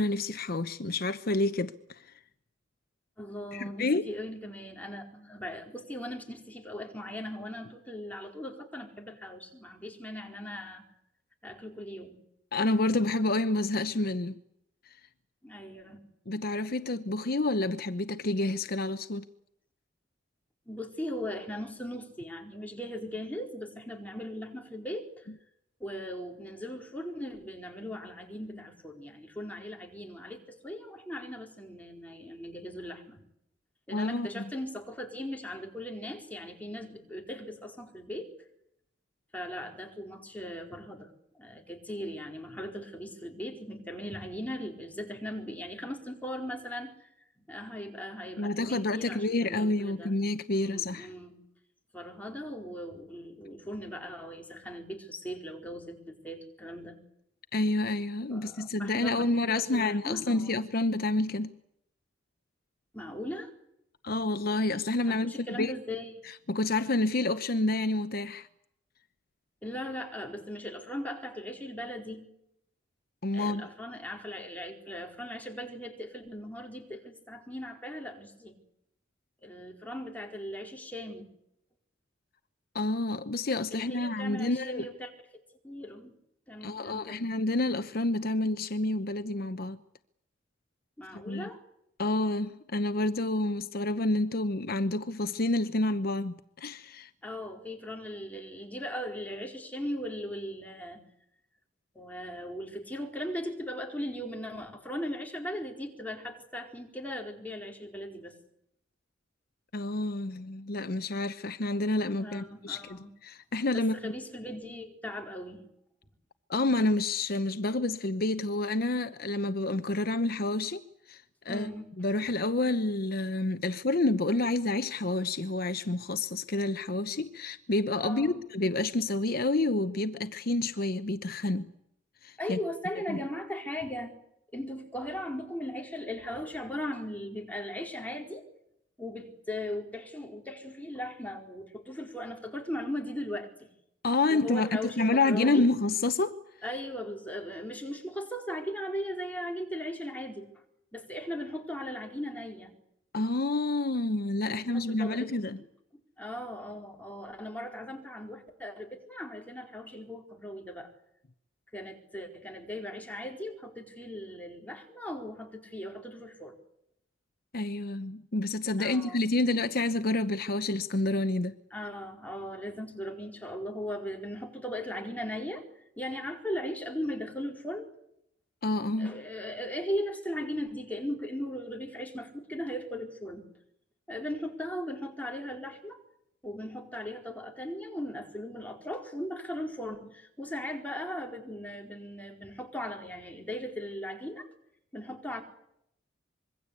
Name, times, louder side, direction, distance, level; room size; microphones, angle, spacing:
voice 1, 0.0-2.1 3.5-4.1 12.5-14.4 14.9-15.0 16.3-19.3 33.9-34.4 48.4-51.1 57.5-61.5 64.0-65.7 66.3-68.5 73.2-73.7 82.7-84.9 86.6-89.8 91.1-91.5 92.0-97.1 109.7-114.1 116.5-120.8 121.1-121.7 122.0-131.7 132.2-132.6 133.1-133.2 144.0-146.4 153.1-155.6 167.5-171.5 178.6-179.2, left 2 dB, 55° left, 0.9 m, -29 dB
voice 2, 3.2-10.8 11.4-12.2 15.4-16.0 20.7-25.3 25.8-33.2 33.9-38.3 39.3-47.1 47.4-50.1 50.5-51.4 51.9-57.0 58.3-60.5 62.9-63.5 65.1-66.2 69.6-72.3 73.3-78.6 79.4-81.3 83.7-85.1 85.6-86.1 86.5-87.2 91.0-91.6 97.2-101.0 101.9-108.3 112.2-113.1 113.7-115.7 121.5-121.9 128.0-128.4 132.4-134.1 134.5-138.4 139.0-143.7 144.3-145.6 146.6-150.5 150.9-152.8 154.5-155.7 156.2-160.9 161.7-166.5 168.8-169.2 171.7-175.6 176.0-177.9 179.0-183.5 184.1-186.0 186.4-194.5 194.9-195.4, equal, 10° left, 4.4 m, -38 dB
25.5 x 23.0 x 8.3 m
head